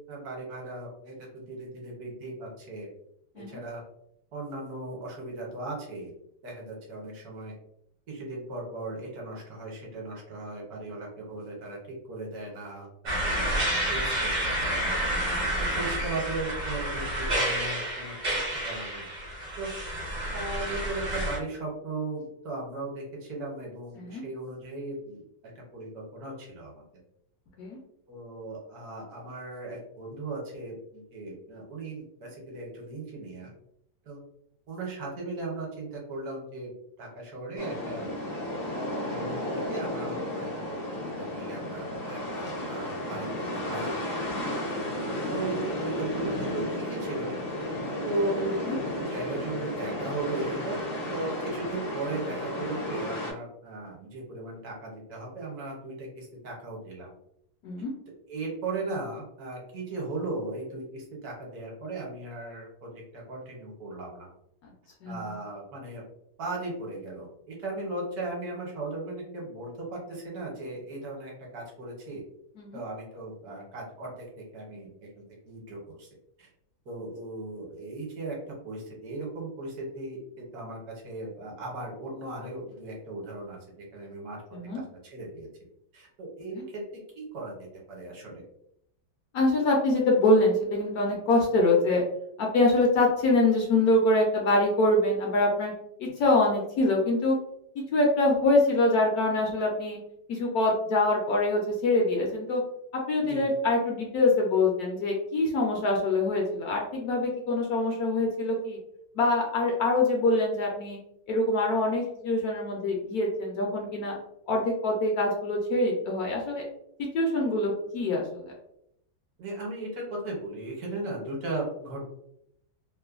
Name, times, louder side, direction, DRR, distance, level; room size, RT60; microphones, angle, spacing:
voice 1, 0.1-2.9 3.3-3.8 4.3-6.1 6.4-7.5 8.1-14.9 15.6-18.4 18.6-19.1 19.6-19.7 20.3-25.2 25.7-26.8 28.1-33.5 34.0-34.2 34.7-36.7 37.0-38.3 39.1-44.0 45.3-47.3 48.0-50.8 51.1-57.1 58.3-64.3 65.1-66.0 66.4-72.2 72.7-76.1 76.4-76.5 76.8-78.4 78.6-84.4 84.7-85.5 85.9-88.4 103.2-103.4 119.4-122.0, right 2 dB, 65° right, -2 dB, 1.2 m, -37 dB
sound 1, 13.1-21.4, right 1 dB, 40° right, 0.7 m, -29 dB
sound 2, 37.6-53.3, left 1 dB, 55° left, 0.7 m, -33 dB
voice 2, 89.3-92.0 92.4-95.7 96.0-97.4 97.9-100.0 100.3-102.6 103.1-108.8 109.2-111.0 111.3-114.2 114.5-116.6 117.1-118.4, left 2 dB, 70° left, -1 dB, 1.0 m, -24 dB
3.1 x 2.1 x 2.3 m, 0.76 s
omnidirectional pair, 1.9 m